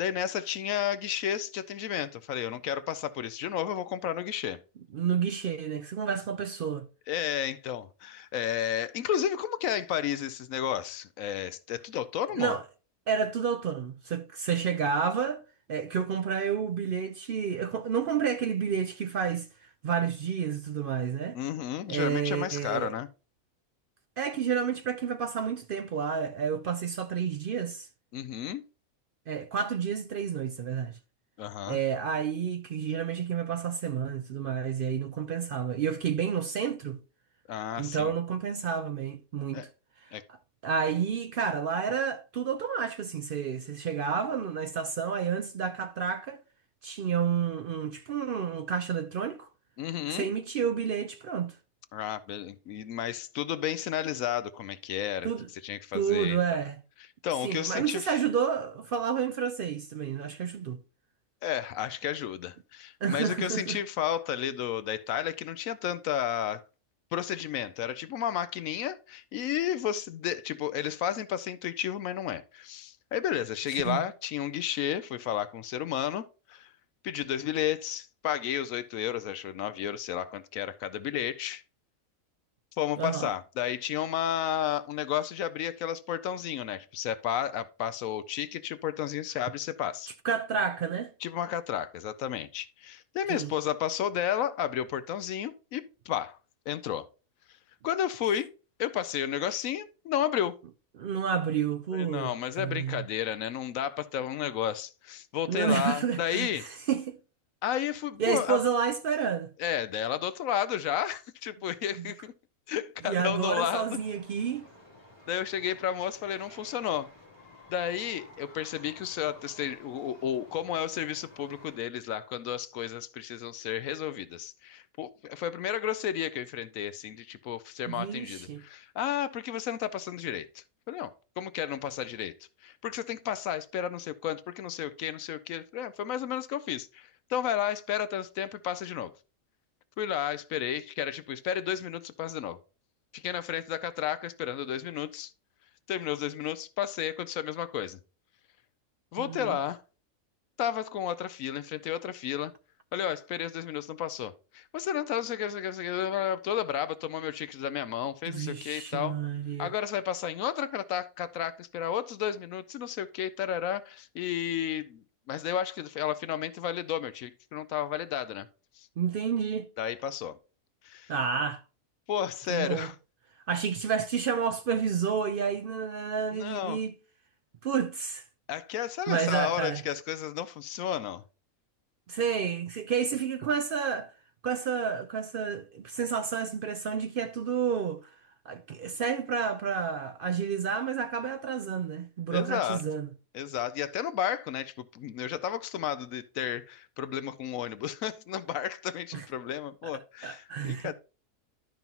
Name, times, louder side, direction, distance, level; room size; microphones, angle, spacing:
voice 1, 0.0-4.6 7.1-12.5 21.3-23.1 28.1-28.6 31.4-31.8 37.5-38.1 39.5-39.7 40.1-40.2 49.8-50.3 51.9-55.3 55.6-56.4 57.2-58.1 61.4-66.6 67.1-76.7 77.0-81.6 82.8-90.1 91.2-96.4 96.7-97.1 97.8-98.5 98.8-100.5 101.9-106.7 107.6-108.6 109.6-112.3 112.7-114.0 115.3-117.1 117.7-132.3 132.6-139.1 140.0-142.6 143.1-145.3 145.9-148.0 149.1-149.8 150.6-152.5 152.9-159.2 159.6-168.5 168.8-168.9 169.8-170.4 170.8-171.1 172.1-172.9 176.3-176.8 178.5-181.2 192.3-192.8 193.3-200.9, left 10 dB, 75° left, 1.0 m, -32 dB
voice 2, 4.9-6.9 12.4-12.6 13.1-15.4 15.7-21.4 21.9-22.9 24.2-27.9 29.3-31.0 31.7-37.0 37.8-39.7 40.1-40.4 40.6-46.4 46.8-49.5 50.1-51.6 55.2-55.5 55.9-56.8 57.4-60.8 63.0-63.8 73.8-74.0 83.0-83.3 90.2-91.1 93.3-93.5 101.0-102.3 102.6-103.0 105.5-107.2 108.2-109.5 111.9-112.1 113.0-114.6 127.9-128.6 149.2-149.6 158.3-159.7 169.0-169.7 171.1-171.6 172.5-172.9 173.5-176.9 177.6-178.2 179.1-179.8 182.1-184.1 184.4-188.1 188.5-193.1 199.1-199.3 199.8-199.9 200.2-200.9, right 7 dB, 75° right, 0.5 m, -30 dB
sound 1, 113.3-121.8, left 1 dB, 15° left, 3.0 m, -53 dB
12.0 x 5.3 x 2.9 m
omnidirectional pair, 1.5 m